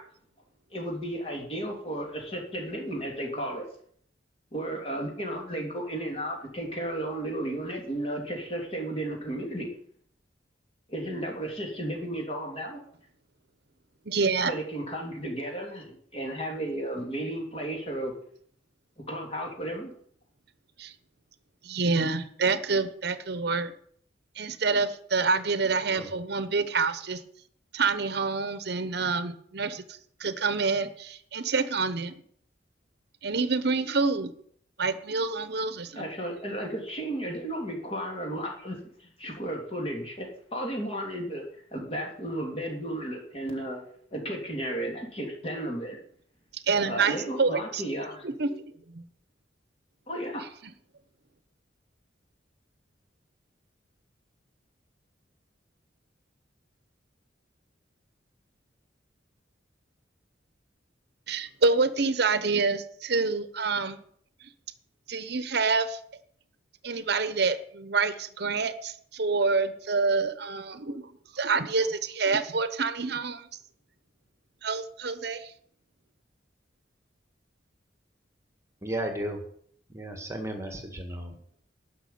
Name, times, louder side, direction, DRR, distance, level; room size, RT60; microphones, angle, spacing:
voice 1, 0.7-3.7 4.5-9.7 10.9-12.8 14.5-18.1 19.0-19.9 35.9-41.4 41.7-43.8 44.1-46.0 46.8-48.2 50.1-50.5, right 1 dB, 30° left, 1 dB, 3.0 m, -34 dB
voice 2, 14.1-14.5 20.8-20.9 21.6-23.7 24.4-27.2 27.7-32.2 33.2-34.3 34.8-36.0 46.7-47.8 48.2-49.0 61.3-64.0 64.4-64.5 65.1-66.0 66.8-73.5 74.6-75.5, right 4 dB, 60° right, 12 dB, 0.9 m, -27 dB
voice 3, 78.8-79.4 79.9-81.3, right 1 dB, 15° right, 4 dB, 1.6 m, -34 dB
11.5 x 6.1 x 8.6 m, 0.63 s
head